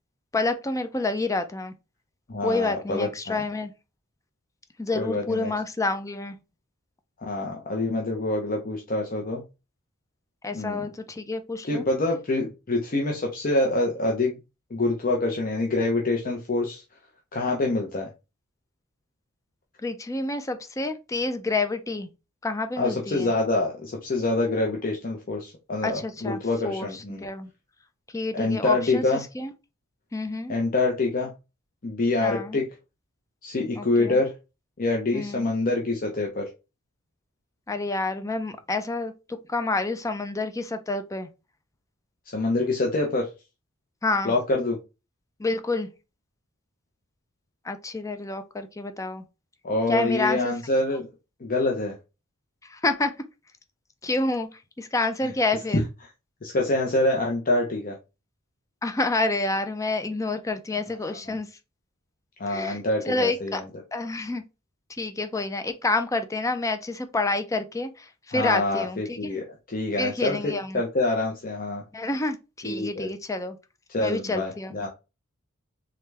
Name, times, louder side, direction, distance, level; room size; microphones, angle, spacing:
voice 1, 0.3-1.7 2.4-3.7 4.8-6.4 10.4-11.9 19.8-22.1 22.4-23.3 25.8-26.4 26.6-27.5 28.1-29.5 30.1-30.5 32.2-32.6 33.8-34.2 35.1-35.5 37.7-39.1 39.5-41.3 44.0-44.3 45.4-45.9 47.7-49.2 49.9-50.5 52.7-53.1 54.0-54.5 54.8-55.8 58.8-61.5 62.5-63.6 63.9-64.4 65.0-69.4 70.0-70.8 71.9-73.6 74.0-74.7, left 2 dB, 15° left, 0.4 m, -28 dB
voice 2, 2.3-3.4 4.9-5.5 7.2-9.4 10.5-10.9 11.6-14.4 14.7-16.8 17.3-18.1 22.8-27.2 28.3-29.2 30.5-31.3 31.8-32.6 33.4-34.3 34.8-36.5 42.3-43.3 44.2-44.8 49.6-51.1 51.4-52.0 55.2-55.3 55.7-55.8 56.4-58.0 61.1-61.4 62.4-63.7 68.3-71.8 72.6-73.1 73.9-74.9, left 2 dB, 40° left, 0.7 m, -26 dB
3.7 x 3.4 x 3.2 m
head